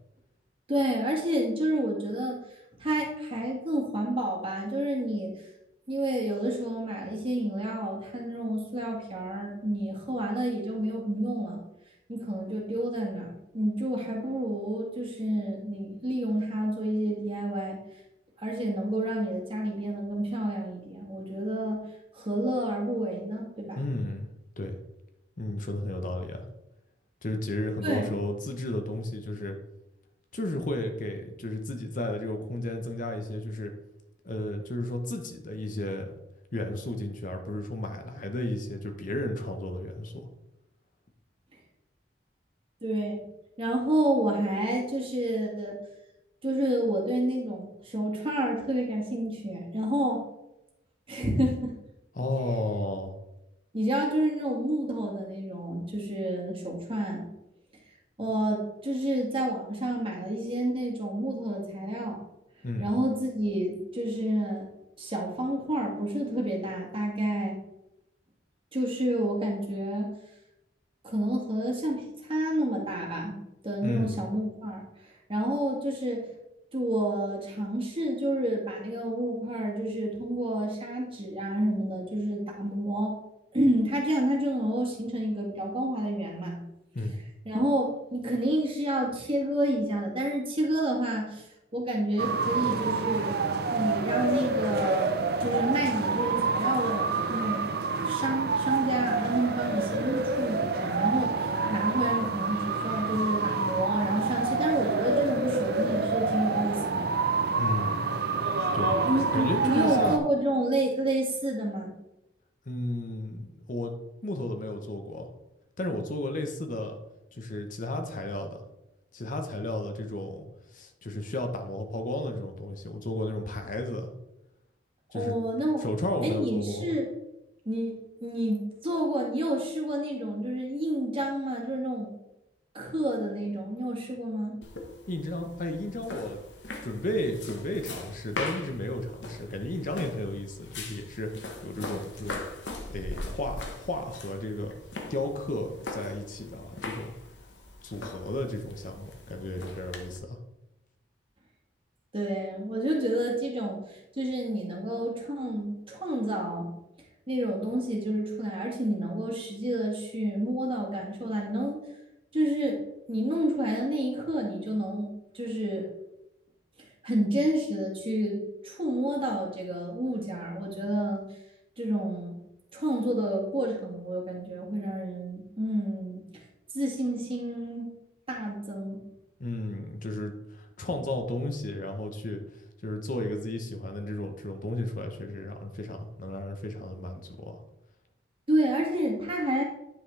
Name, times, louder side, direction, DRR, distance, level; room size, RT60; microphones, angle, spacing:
voice 1, 0.7-5.3 5.9-11.6 12.1-17.8 18.4-21.8 22.1-23.8 27.8-28.1 42.8-43.2 43.6-45.8 46.4-50.2 51.1-51.7 53.7-57.3 58.2-62.2 62.8-64.7 65.0-67.6 68.7-70.1 71.0-73.4 73.6-74.8 75.3-76.3 76.7-83.2 83.5-86.6 87.5-91.5 91.7-93.4 93.7-97.6 98.1-107.1 109.1-111.9 125.1-125.8 126.2-127.1 127.7-132.1 132.7-134.6 152.1-156.7 157.3-161.8 162.3-162.8 163.1-165.9 167.0-171.2 171.8-172.4 172.7-176.3 176.7-177.9 178.3-179.0 188.5-189.6, right 1 dB, 30° right, -2 dB, 2.0 m, -29 dB
voice 2, 23.8-24.3 24.6-24.8 25.4-26.5 27.2-29.6 30.3-33.7 34.2-36.1 36.5-40.3 52.1-53.1 62.6-62.9 73.8-74.2 86.9-87.1 107.6-108.1 108.7-109.0 109.3-110.2 112.7-114.0 114.2-115.3 115.8-117.0 117.3-118.6 119.1-120.5 120.7-124.1 125.1-125.4 125.8-126.9 135.1-136.4 136.8-144.7 145.1-147.1 147.8-150.4 179.4-187.6, left 1 dB, 50° left, 5 dB, 1.0 m, -33 dB
sound 1, 92.2-110.2, right 4 dB, 60° right, 0.8 m, -28 dB
sound 2, 134.6-150.2, left 2 dB, 90° left, 1.2 m, -40 dB
9.9 x 5.8 x 3.3 m, 0.89 s
head